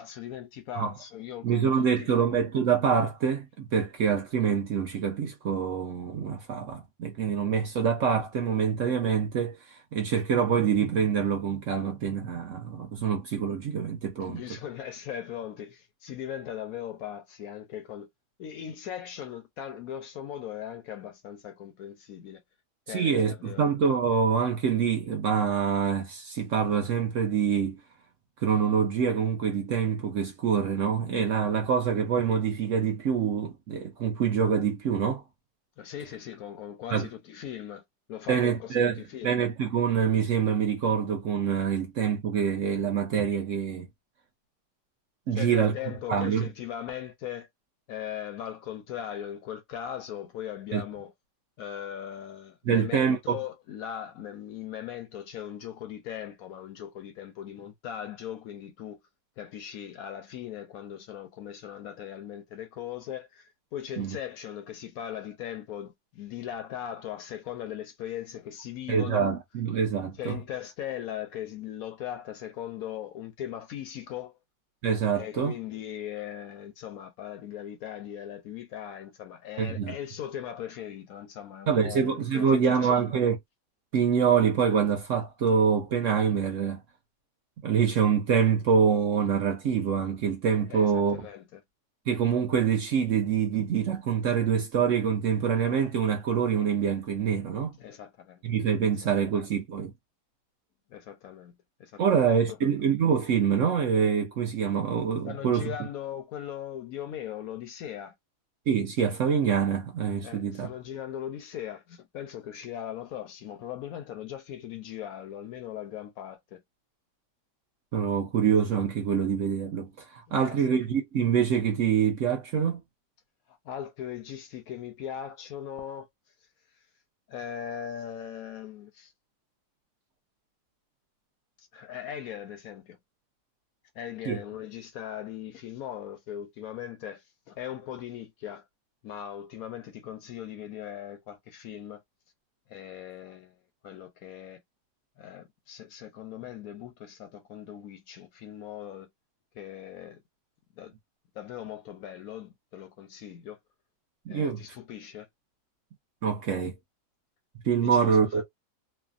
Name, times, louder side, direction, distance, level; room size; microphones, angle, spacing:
voice 1, 0.0-2.2 14.2-18.1 18.4-22.4 22.9-23.6 35.8-37.8 38.1-39.3 45.3-47.5 47.9-51.1 51.6-59.0 59.4-69.3 70.2-74.4 75.1-83.0 90.7-91.6 97.8-98.4 99.2-99.3 100.9-101.5 101.8-102.7 105.2-108.1 110.2-116.6 120.3-120.6 123.5-126.1 127.3-129.1 131.7-133.0 133.9-138.6 139.0-142.0 142.7-143.6 143.8-144.6 145.2-149.1 149.5-150.2 150.7-150.9 151.3-153.6 154.3-155.3 157.8-158.4, left 10 dB, 70° left, 0.9 m, -39 dB
voice 2, 1.4-14.6 22.9-27.8 28.4-35.2 36.9-37.1 38.3-43.9 45.3-45.7 46.1-46.5 50.7-50.8 52.7-53.4 64.0-64.2 68.9-70.4 74.8-75.5 79.6-80.0 81.7-83.4 83.9-86.8 87.6-91.2 92.1-97.8 98.4-99.9 102.0-105.7 108.7-110.7 117.9-122.8 134.3-134.4 154.3-154.6 156.2-156.7 157.6-158.4, right 7 dB, 65° right, 0.8 m, -25 dB
3.2 x 2.0 x 2.4 m
omnidirectional pair, 1.8 m